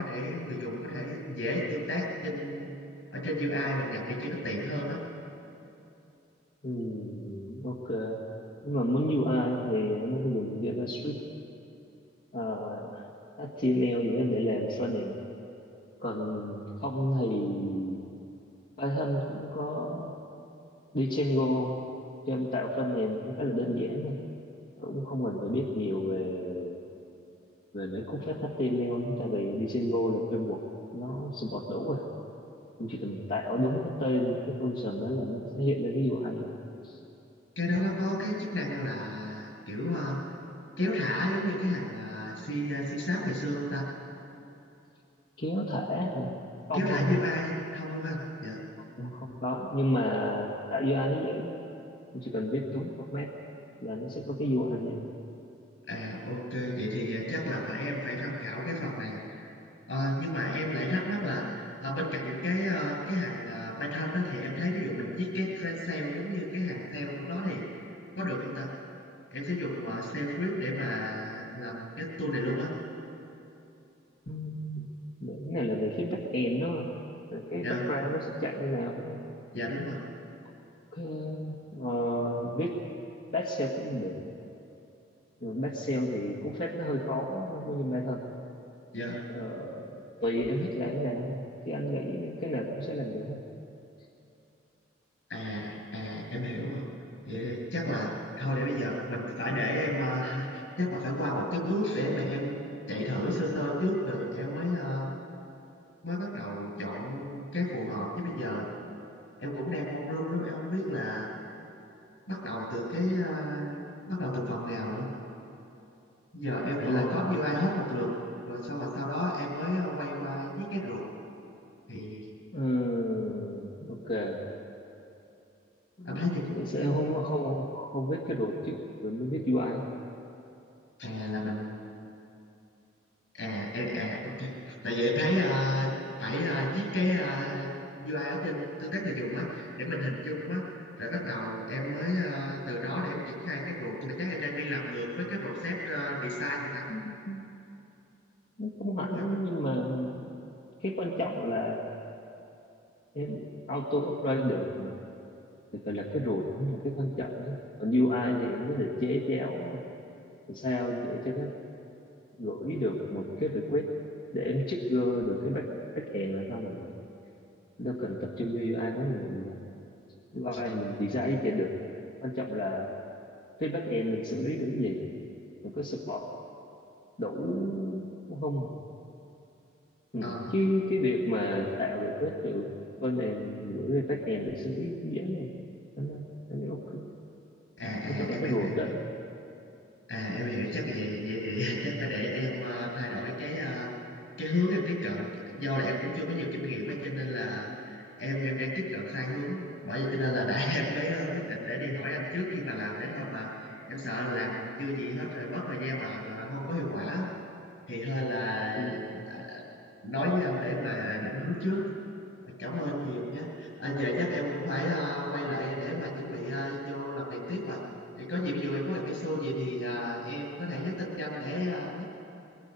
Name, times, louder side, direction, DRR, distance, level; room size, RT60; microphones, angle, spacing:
voice 1, 0.0-2.7 3.1-5.0 37.6-40.2 40.8-43.9 46.7-48.6 55.9-59.5 59.9-68.7 69.3-72.7 77.6-77.8 79.5-80.0 88.9-89.3 95.3-96.8 97.2-105.1 106.0-108.7 109.4-111.3 112.3-115.1 116.3-118.1 118.5-121.0 121.9-122.2 126.1-127.1 131.0-131.8 133.3-135.9 136.2-137.7 138.0-146.8 149.0-149.3 170.5-170.8 180.2-180.5 187.8-189.0 190.1-194.1 194.4-207.3 207.9-209.6 210.0-211.8 212.6-217.8 218.2-222.0, left 1 dB, 85° left, 0 dB, 7.2 m, -32 dB
voice 2, 6.6-8.2 8.6-11.2 12.3-13.1 13.4-15.2 16.0-18.0 18.8-20.1 20.9-21.8 22.3-24.2 24.8-26.8 27.7-30.6 30.9-32.0 32.8-36.5 36.8-37.0 45.4-46.3 46.7-47.2 49.0-51.5 52.1-53.3 53.8-55.0 74.3-76.9 77.3-79.2 80.9-82.8 83.3-84.2 85.4-88.3 89.3-93.4 116.8-117.3 122.5-124.4 126.0-126.2 126.5-129.8 133.8-134.1 146.9-147.4 148.6-150.3 150.8-151.9 153.1-155.0 155.7-159.8 160.5-161.5 162.4-163.9 164.3-165.7 165.9-166.9 167.8-169.6 170.3-171.7 172.2-172.9 173.6-175.0 175.6-176.3 177.2-178.7 180.1-182.7 183.0-185.5 186.0-187.1 188.1-189.0 208.8-209.0, left 1 dB, 50° left, -4 dB, 1.7 m, -31 dB
24.0 x 23.0 x 5.5 m, 2.8 s
head